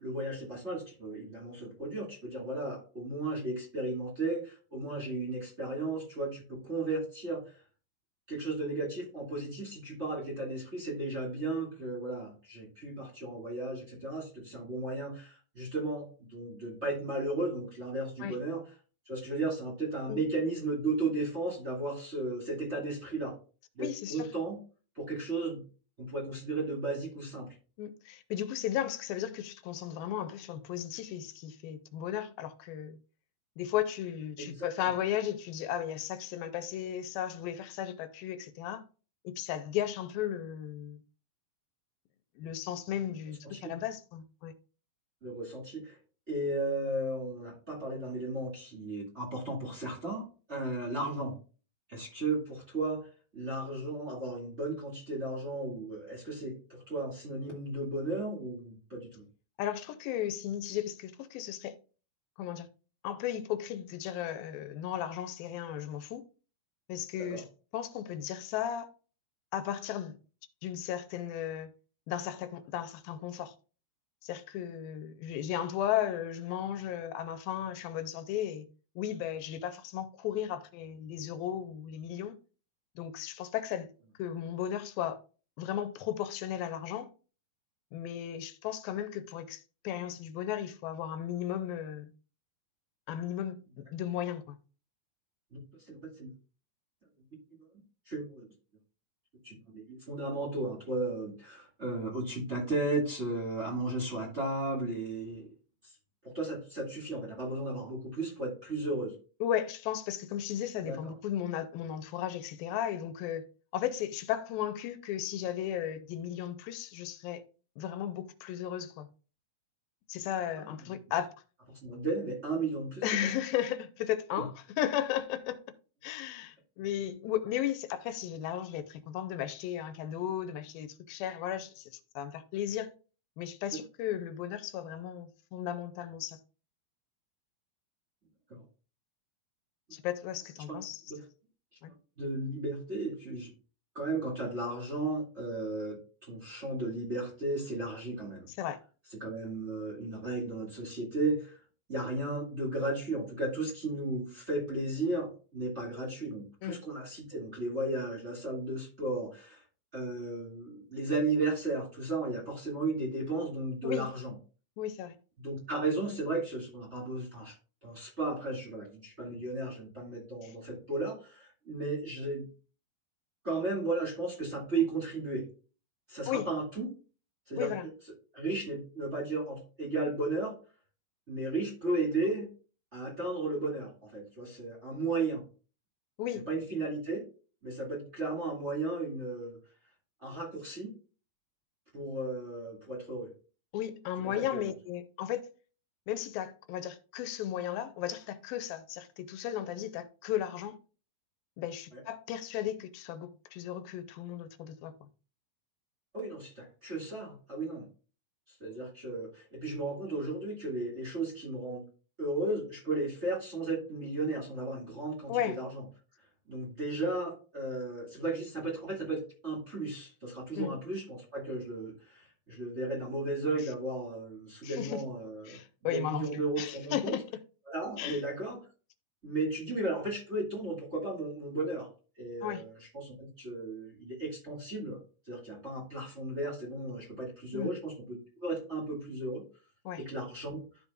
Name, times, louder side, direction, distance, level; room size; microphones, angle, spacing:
voice 1, 0.0-7.6 8.3-18.6 19.1-23.3 23.8-24.6 25.0-25.6 26.0-27.5 34.4-34.9 43.4-43.8 45.2-46.0 46.3-51.3 51.9-59.2 67.2-67.4 95.5-95.6 95.9-96.3 98.1-98.5 99.4-105.5 106.2-109.1 110.8-111.1 121.8-123.3 124.4-124.5 138.5-138.6 140.7-140.8 141.1-141.2 142.2-143.5 143.9-148.5 149.1-151.6 151.9-159.6 159.9-164.4 165.4-167.6 167.8-172.5 173.4-175.5 176.1-176.9 177.5-177.7 178.3-180.5 181.3-182.5 182.9-185.4 186.5-187.2 187.6-189.6 190.2-190.9 191.9-193.3 194.2-194.7 201.9-202.0 206.1-207.9 208.6-211.8 212.2-215.8 216.5-225.6 225.9-227.2 227.7-228.6 229.2-231.9 232.2-235.0 235.3-239.4 240.0-240.6, right 2 dB, 20° right, 2.0 m, -35 dB
voice 2, 23.8-24.3 27.8-33.0 33.6-38.8 39.2-41.0 42.4-44.5 59.6-61.7 62.4-62.7 63.0-66.2 66.9-67.5 67.7-68.9 69.5-70.2 70.6-71.7 72.1-73.5 74.2-78.7 79.0-82.4 83.0-83.9 84.2-85.2 85.6-87.1 87.9-92.1 93.1-94.6 109.4-113.5 113.7-117.4 117.8-119.1 120.1-121.3 123.0-125.6 126.0-131.9 132.2-133.0 133.4-136.4 139.9-141.0 141.8-141.9 148.5-148.8 156.6-156.8 163.8-164.1 164.8-165.2 170.4-170.5 176.3-176.5 177.5-177.9 186.2-186.5 193.7-195.5 196.1-200.8 201.6-205.1 215.3-215.6 220.6-220.8 224.6-225.0 225.5-227.2 228.0-228.2 232.4-232.6 237.5-237.7 239.9-240.0, left 11 dB, 90° left, 2.5 m, -35 dB
12.5 x 5.4 x 2.4 m
omnidirectional pair, 4.2 m